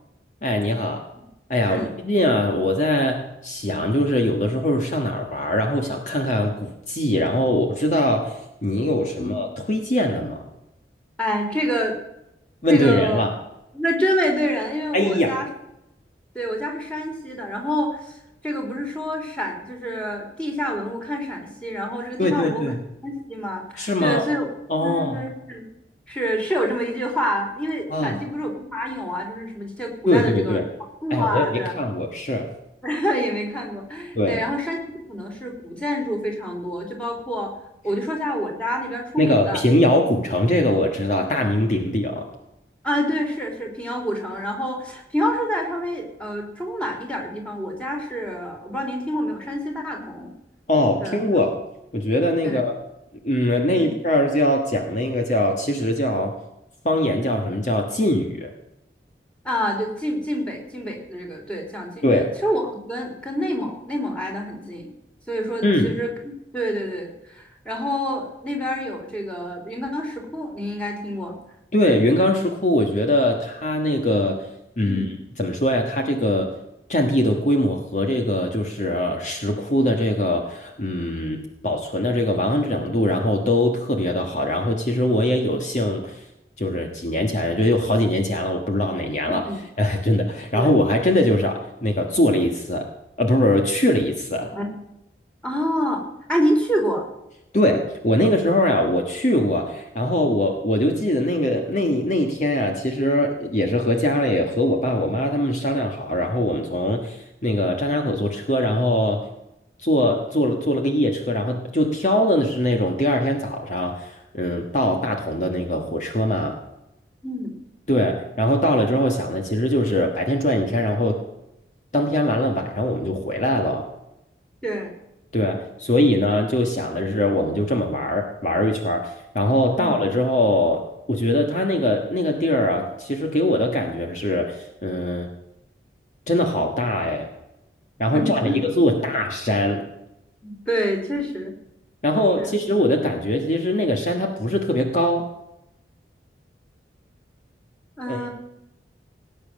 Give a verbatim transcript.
哎，你好。哎呀，最近啊，我在想，就是有的时候上哪儿玩儿，然后想看看古迹，然后我不知道你有什么推荐的吗？哎，这个这问对人个，了。那真没对人，因为哎呀。我家是对，我家是山西的，然后这个不是说陕就是地下文物看陕西，然后这个地对上文物看对对。山西吗？是对，所以吗？对对对哦。是是是有这么一句话，因为陕西不是啊，有兵马俑啊，就是什么一些古对代的这个对对。哎，我也墓啊，对，没看过，是。也没看过。对，然对。后山西可能是古建筑非常多，就包括我就说一下我家那边出那个名的。平遥古城，这个我知道，大名鼎鼎。啊，对，是是平遥古城，然后平遥是在稍微呃中南一点儿的地方，我家是我不知道您听过没有，山西大同。哦，对听过。我觉得那对个，嗯，那一片儿叫讲那个叫，其实叫方言叫什么叫晋语。啊，就晋晋北晋北的这个对讲晋语，其实对。我们跟跟内蒙内蒙挨得很近，所以说其嗯。实对对对，然后那边儿有这个云冈石窟，您应该听过。对，云冈石窟，我觉得它那个，嗯，怎么说呀？它这个占地的规模和这个就是石窟的这个，嗯，保存的这个完整度，然后都特别的好。然后其实我也有幸，就是几年前，就有好几年前了，我不知道哪年了，嗯，哎，真的。然后我对，还真的就是啊那个做了一次，呃，不是不是去了一次。嗯，哦，哎，您去过？对，我那个时候呀，我去过，然后我我就记得那个那那一天呀，其实也是和家里和我爸我妈他们商量好，然后我们从那个张家口坐车，然后坐坐了坐了个夜车，然后就挑的是那种第二天早上，嗯，到大同的那个火车嘛。嗯，对，然后到了之后想的其实就是白天转一天，然后当天完了晚上我们就回来了。对。对，所以呢，就想的是，我们就这么玩儿玩儿一圈儿，然后到了之后，我觉得他那个那个地儿啊，其实给我的感觉是，嗯，真的好大哎，然后占了一个座大山。对，确实然后其是。实我的感觉，其实那个山它不是特别高。嗯，嗯，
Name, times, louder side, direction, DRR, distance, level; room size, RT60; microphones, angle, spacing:
voice 1, 0.4-1.1 1.5-10.4 12.6-13.3 14.9-15.4 22.2-22.8 23.8-24.2 24.7-25.2 27.9-28.2 30.1-30.6 31.1-32.5 34.1-34.4 39.2-42.2 50.7-51.6 51.9-52.7 53.2-56.3 56.8-58.5 62.0-62.3 65.6-65.9 71.7-74.4 74.8-75.1 75.4-76.5 76.9-86.2 86.6-89.4 89.8-92.9 93.2-94.5 97.5-109.2 109.8-116.6 117.9-121.2 121.9-123.9 125.3-130.8 131.1-135.3 136.3-137.3 138.0-139.8 142.0-145.3 148.1-148.2, left 1 dB, 40° left, 3 dB, 1.4 m, -22 dB
voice 2, 11.2-12.0 12.7-13.2 13.7-15.5 16.3-18.2 18.4-22.7 23.0-24.5 24.8-25.7 26.1-30.6 31.0-31.8 32.8-34.8 35.1-37.5 37.8-39.6 42.8-50.3 51.0-51.2 52.4-52.6 53.7-53.9 59.4-62.0 62.4-64.9 65.3-66.1 66.5-71.4 74.8-75.1 89.5-89.6 90.5-90.7 94.5-94.7 95.4-96.0 96.3-97.0 117.2-117.5 124.6-124.9 129.7-129.9 138.1-138.6 138.9-139.0 140.4-141.5 142.4-142.5 148.0-148.3, equal, 5° left, 1 dB, 3.2 m, -27 dB
18.5 x 9.2 x 6.4 m, 0.87 s
head